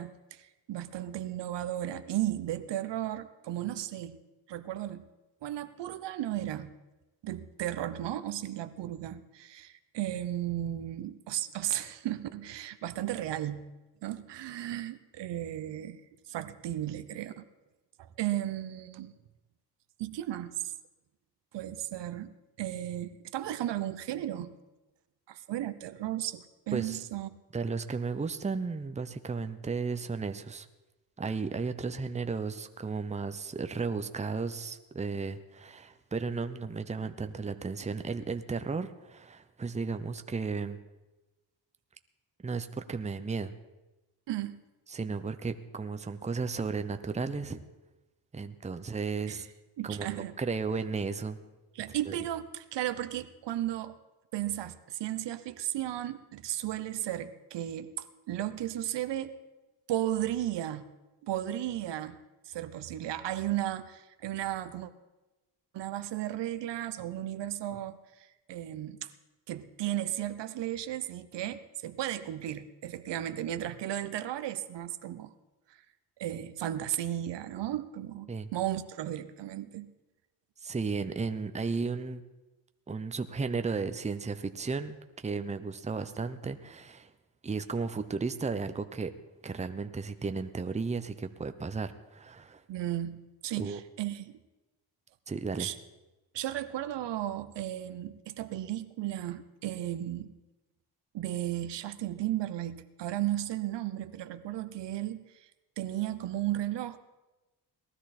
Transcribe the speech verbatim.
bastante innovadora y de terror, como no sé, recuerdo, el- bueno, la purga no era de terror, ¿no? O sí, la purga. Em, o s- o sea, bastante real, ¿no? Eh, factible, creo. Em, ¿Y qué más puede ser? Eh, ¿estamos dejando algún género afuera? Terror, Pues suspenso. de los que me gustan básicamente son esos. Hay, hay otros géneros como más rebuscados, eh, pero no, no me llaman tanto la atención. El, el terror, pues digamos que no es porque me dé miedo, sino porque como son cosas sobrenaturales, entonces como no Claro. creo en eso, Claro, y entonces, pero, claro, porque cuando pensás ciencia ficción, suele ser que lo que sucede podría, podría ser posible. Hay una, hay una, como una base de reglas o un universo eh, que tiene ciertas leyes y que se puede cumplir, efectivamente. Mientras que lo del terror es más como eh, fantasía, ¿no? Como sí. monstruos directamente. Sí, en, en- hay un, un subgénero de ciencia ficción que me gusta bastante y es como futurista de algo que, que realmente sí tienen teorías y que puede pasar. Mm, sí. Hubo- Eh, sí, dale. yo recuerdo eh, esta película eh, de Justin Timberlake, ahora no sé el nombre, pero recuerdo que él tenía como un reloj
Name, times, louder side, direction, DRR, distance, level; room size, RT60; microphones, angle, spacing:
voice 1, 0.0-4.2 4.5-5.1 5.4-6.7 7.2-13.6 14.0-16.0 16.3-17.4 18.0-19.1 20.0-20.7 21.5-22.3 22.6-24.5 25.3-27.3 44.3-44.6 49.3-49.4 49.8-50.4 51.8-54.0 54.3-59.4 59.9-60.9 61.2-62.2 62.5-64.9 65.7-69.1 69.5-75.3 76.2-79.9 92.7-94.4 95.6-95.7 96.3-100.3 101.1-105.5 105.8-107.0, right 13 dB, 70° right, 11 dB, 0.9 m, -35 dB
voice 2, 26.7-27.0 27.5-30.7 31.2-40.8 42.4-43.5 44.9-47.6 48.3-49.5 49.8-51.4 52.1-52.2 78.3-78.5 80.6-82.2 82.9-87.1 87.4-89.1 89.4-92.6 93.6-93.8 95.3-95.7, right 4 dB, 15° right, 9 dB, 0.8 m, -34 dB
19.0 x 13.0 x 4.3 m, 1.1 s
cardioid pair, 85°, 44 cm